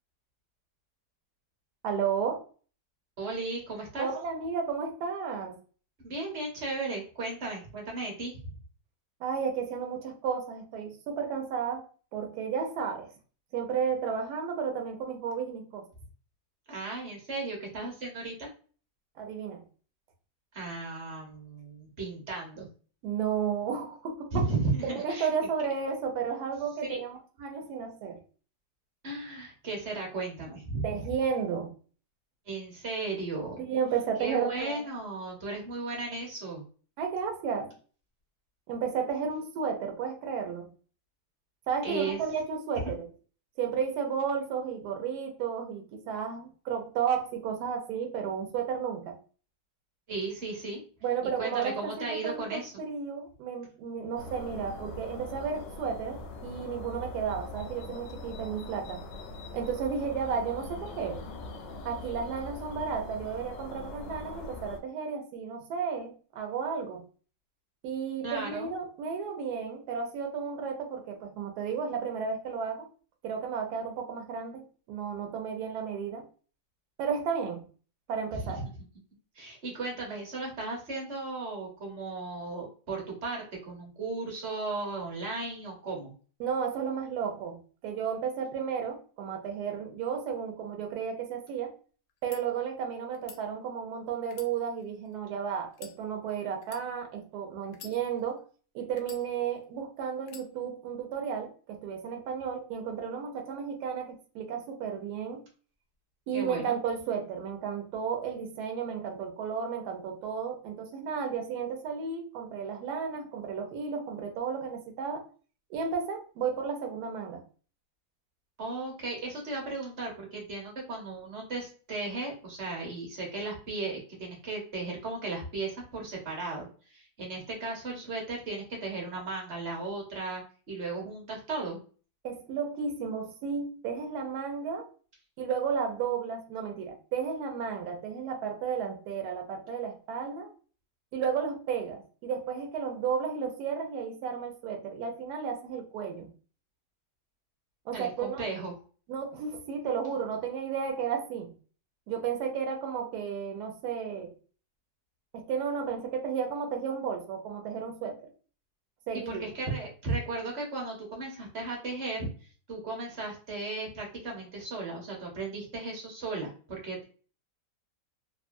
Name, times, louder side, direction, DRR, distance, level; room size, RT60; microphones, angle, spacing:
voice 1, 1.8-2.4 4.0-5.6 9.2-11.8 12.1-13.1 13.5-15.9 19.2-19.6 23.0-24.5 24.8-28.2 30.8-31.8 33.6-34.8 37.0-37.7 38.7-40.7 41.7-43.1 43.6-49.2 51.0-59.0 59.5-61.3 61.8-67.0 67.8-72.9 73.2-76.3 77.0-77.7 78.1-78.7 86.4-91.7 92.2-98.4 98.7-105.4 106.3-115.2 115.7-117.4 132.2-134.9 135.4-140.5 141.1-146.3 147.9-148.5 149.1-151.5 152.1-154.3 155.3-158.3 159.1-159.4, right 6 dB, 70° right, 3 dB, 1.1 m, -33 dB
voice 2, 3.2-4.1 6.0-8.4 16.7-18.5 20.5-22.7 24.3-25.3 26.8-27.0 29.0-30.8 32.5-33.6 34.2-36.7 41.8-42.2 42.8-42.9 50.1-50.8 51.4-52.7 68.2-68.7 78.3-78.7 79.4-86.1 106.3-106.8 118.6-131.8 147.9-148.7 159.4-162.3 162.7-167.0, right 3 dB, 45° right, -1 dB, 1.1 m, -35 dB
sound 1, 54.2-64.8, left 2 dB, 85° left, 1.2 m, -42 dB
sound 2, 92.1-92.4 93.1-93.4 94.2-95.2 95.7-96.0 96.6-96.9 97.7-98.4 99.0-99.7 100.2-100.5, left 7 dB, 70° left, 0.9 m, -49 dB
3.0 x 2.2 x 2.5 m, 0.39 s
omnidirectional pair, 1.9 m